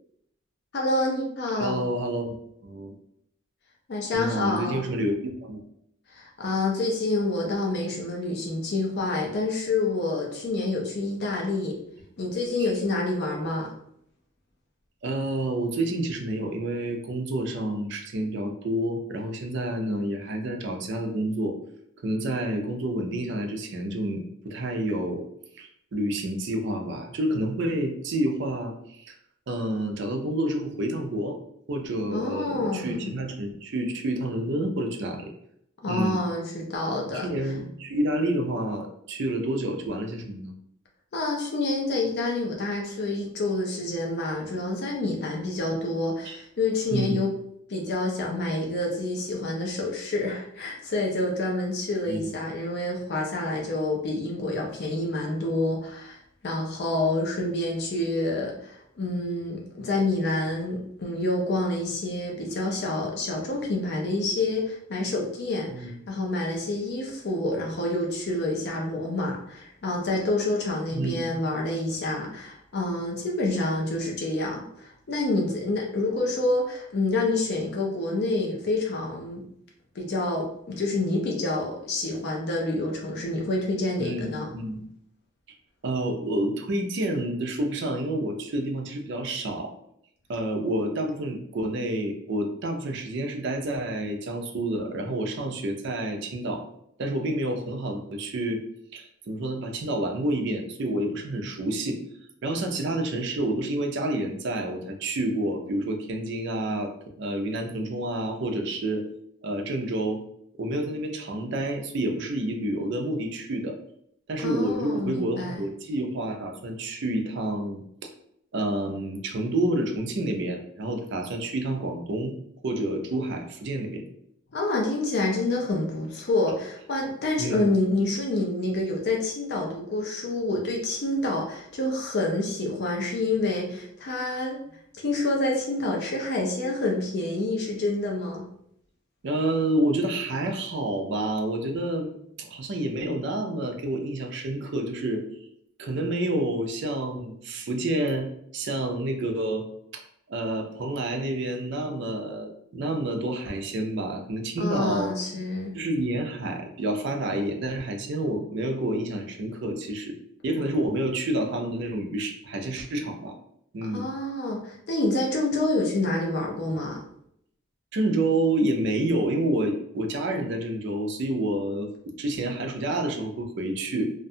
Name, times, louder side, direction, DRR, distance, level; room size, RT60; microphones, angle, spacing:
voice 1, 0.7-1.8 3.9-4.8 6.1-11.8 12.2-13.7 32.1-33.1 35.8-37.3 41.1-47.3 47.7-79.4 80.0-84.5 114.4-115.6 124.5-134.6 135.0-138.4 154.6-155.7 163.8-167.0, left 2 dB, 50° left, 0 dB, 0.4 m, -28 dB
voice 2, 1.6-2.4 2.6-2.9 4.1-5.6 12.6-12.7 15.0-21.6 22.0-25.2 25.5-29.1 29.5-31.4 31.7-35.3 35.9-36.2 37.1-40.5 46.3-46.4 46.9-47.2 52.1-52.3 65.7-65.9 70.9-71.4 84.0-84.8 85.8-89.7 90.3-96.6 97.0-98.6 98.9-102.0 102.4-106.9 107.2-109.1 109.4-110.2 110.6-113.8 114.3-118.1 118.5-122.4 122.6-124.0 127.4-127.7 139.2-145.2 145.8-149.7 149.9-150.0 150.3-155.1 155.7-160.1 160.4-163.4 163.7-164.1 167.9-171.9 172.2-174.1, right 1 dB, 55° right, 3 dB, 0.4 m, -29 dB
2.4 x 2.1 x 2.7 m, 0.71 s
head